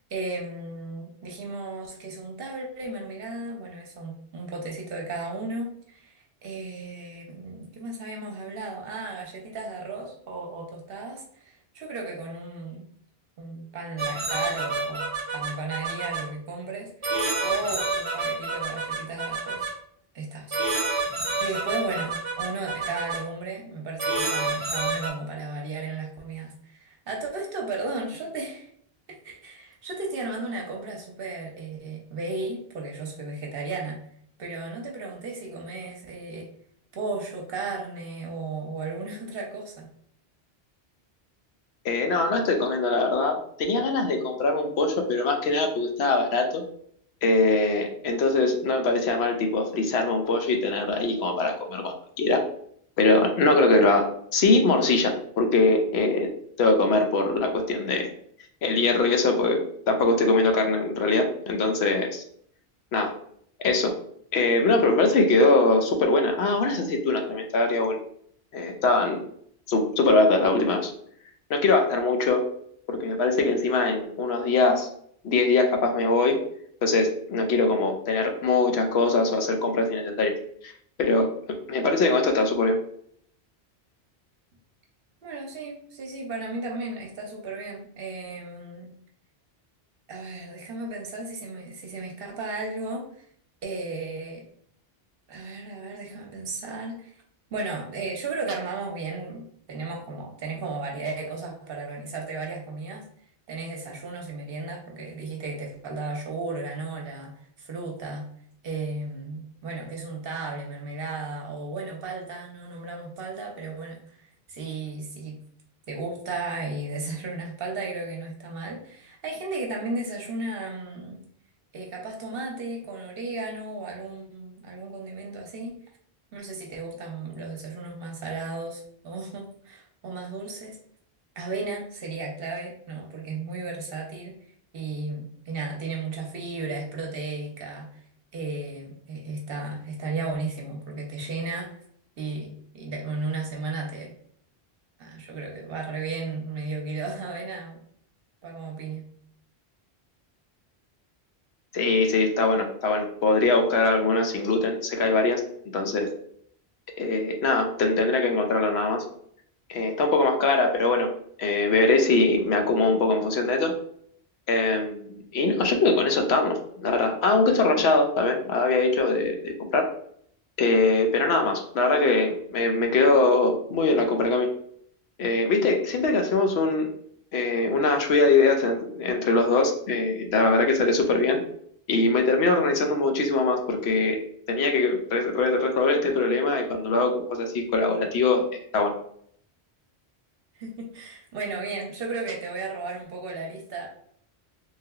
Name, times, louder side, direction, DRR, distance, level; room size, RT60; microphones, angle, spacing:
voice 1, 0.1-12.9 13.4-15.1 15.3-17.2 17.4-19.7 20.1-20.6 21.4-28.7 29.1-34.0 34.4-36.5 36.9-39.9 85.2-88.9 90.1-93.3 93.6-94.5 95.3-97.2 97.5-103.0 103.5-107.3 107.6-108.3 108.6-115.4 115.9-121.3 121.7-125.8 126.3-130.8 131.4-134.4 134.7-138.0 138.3-141.8 142.2-144.1 145.0-147.8 148.4-149.0 190.5-193.9, right 3 dB, 65° right, 1 dB, 0.9 m, -34 dB
sound 1, 14.0-16.2 17.0-19.7 20.5-23.2 24.0-25.1, right 3 dB, 35° right, 0.6 m, -28 dB
voice 2, 41.8-46.6 47.2-52.4 53.0-56.3 56.6-58.1 58.6-59.6 59.9-62.2 62.9-63.1 63.6-63.9 64.3-68.0 68.5-69.2 69.7-70.9 71.5-72.4 72.9-74.9 75.2-76.4 76.8-80.3 80.6-80.7 81.0-81.3 81.7-82.8 151.7-155.4 155.7-156.1 157.0-159.0 159.7-161.1 161.4-163.7 164.5-169.8 170.6-174.5 175.2-176.9 177.3-181.4 181.9-184.2 184.5-188.4 188.7-188.9, left 3 dB, 80° left, 4 dB, 0.8 m, -22 dB
3.2 x 2.7 x 2.3 m, 0.65 s
omnidirectional pair, 1.1 m